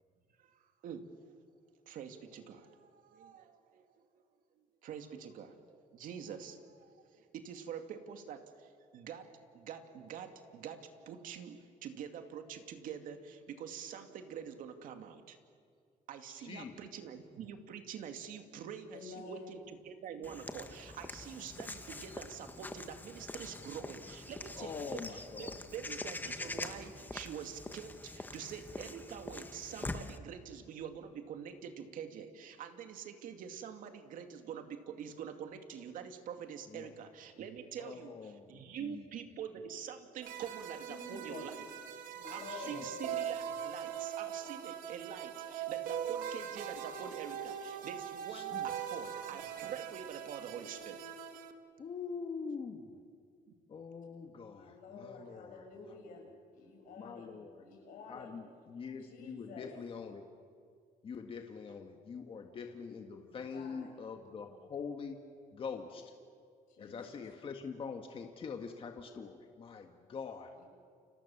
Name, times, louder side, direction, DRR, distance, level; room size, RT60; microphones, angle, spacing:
voice 1, 0.4-1.1 1.9-4.0 4.8-9.3 9.5-15.4 16.1-41.6 42.3-51.1 53.5-53.6, right 8 dB, 75° right, 6 dB, 2.4 m, -46 dB
voice 2, 16.3-16.7 24.6-25.6 36.7-36.9 37.8-39.0 42.5-42.8 48.3-48.7 51.8-52.9 53.7-56.0 57.0-57.6 58.1-60.2 61.0-65.2 65.5-66.1 66.8-70.5, left 5 dB, 40° left, 4 dB, 1.7 m, -44 dB
voice 3, 18.9-19.6 40.9-41.5 42.1-42.8 54.4-56.2 56.5-58.5 59.0-59.7 63.2-64.0 66.7-67.2 70.6-70.7, left 4 dB, 80° left, 1 dB, 7.2 m, -50 dB
Walk footsteps / Bird vocalization bird call bird song, 20.2-30.2, left 2 dB, 15° left, 1.3 m, -44 dB
sound 1, 40.2-51.5, right 9 dB, 90° right, 1.8 m, -41 dB
30.0 x 26.5 x 7.2 m, 2.2 s
cardioid pair, 130°, 14 cm